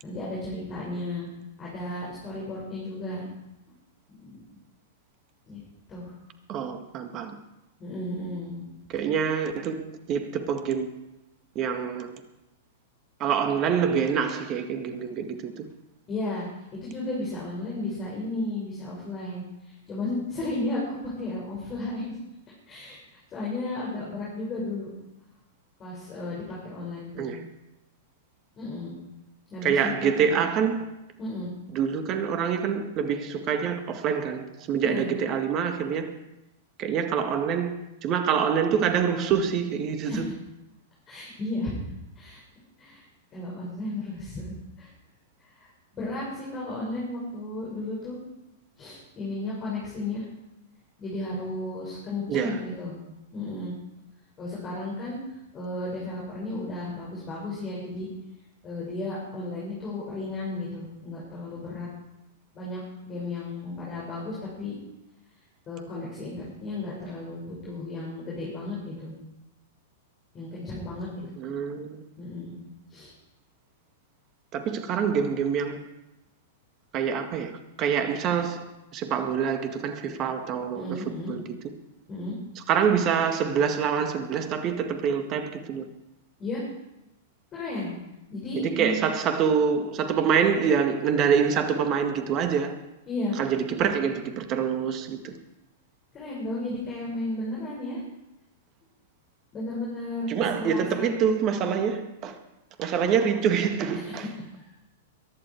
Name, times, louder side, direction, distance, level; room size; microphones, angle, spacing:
voice 1, 0.0-1.3 1.6-3.3 4.3-4.4 5.5-5.6 5.9-6.1 7.8-8.6 16.1-16.5 16.7-22.1 22.7-24.9 25.8-27.3 28.6-28.9 29.5-30.4 31.2-31.5 34.8-35.1 40.0-40.2 41.1-41.8 42.2-42.4 42.8-43.0 43.3-44.9 45.5-48.2 48.8-50.2 51.0-52.9 53.3-53.7 54.4-55.2 55.5-58.1 58.6-61.9 62.5-64.7 65.7-69.1 70.3-71.4 72.2-72.6 72.9-73.1 80.7-81.3 82.1-82.4 86.4-86.6 87.5-88.0 88.3-89.0 93.1-93.4 96.1-98.0 99.5-101.2 103.9-104.1, left 2 dB, 25° left, 5.9 m, -34 dB
voice 2, 6.5-7.3 8.9-10.9 11.5-12.1 13.2-15.6 27.2-27.4 29.6-30.9 31.7-36.2 36.8-40.3 52.3-52.6 71.4-72.0 74.5-75.8 76.9-78.6 78.9-81.4 82.5-85.9 88.5-92.8 93.4-95.4 100.3-102.4 102.8-104.3, right 7 dB, 35° right, 1.9 m, -26 dB
22.5 x 11.0 x 4.7 m
figure-of-eight pair, 100°, 0 cm